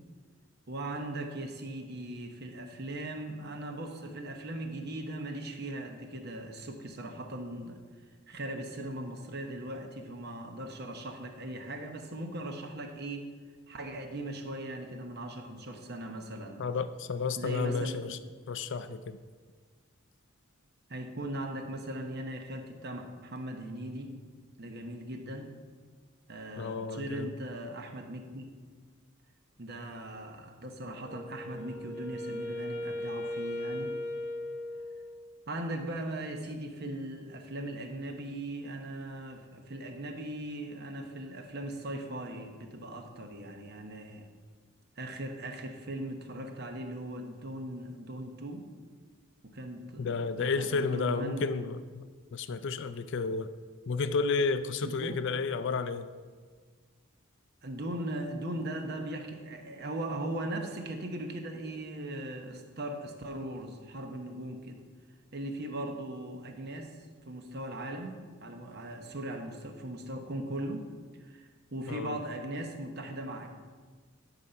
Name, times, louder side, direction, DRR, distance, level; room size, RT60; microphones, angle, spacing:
voice 1, 0.7-7.8 8.3-13.3 13.7-16.7 17.4-17.9 20.9-24.1 24.6-25.5 26.3-28.5 29.6-33.9 35.5-44.3 45.0-48.7 49.4-51.4 54.8-55.2 57.6-64.8 65.3-66.9 67.3-70.9 71.2-73.6, right 1 dB, 50° right, 5 dB, 1.0 m, -39 dB
voice 2, 16.6-18.2 18.5-19.2 26.6-27.3 50.0-52.0 52.3-53.5 53.9-56.1 71.9-72.2, left 4 dB, 55° left, 13 dB, 0.4 m, -31 dB
Wind instrument woodwind instrument, 31.0-35.4, left 1 dB, 30° left, 0.9 m, -38 dB
12.0 x 4.1 x 5.7 m, 1.5 s
head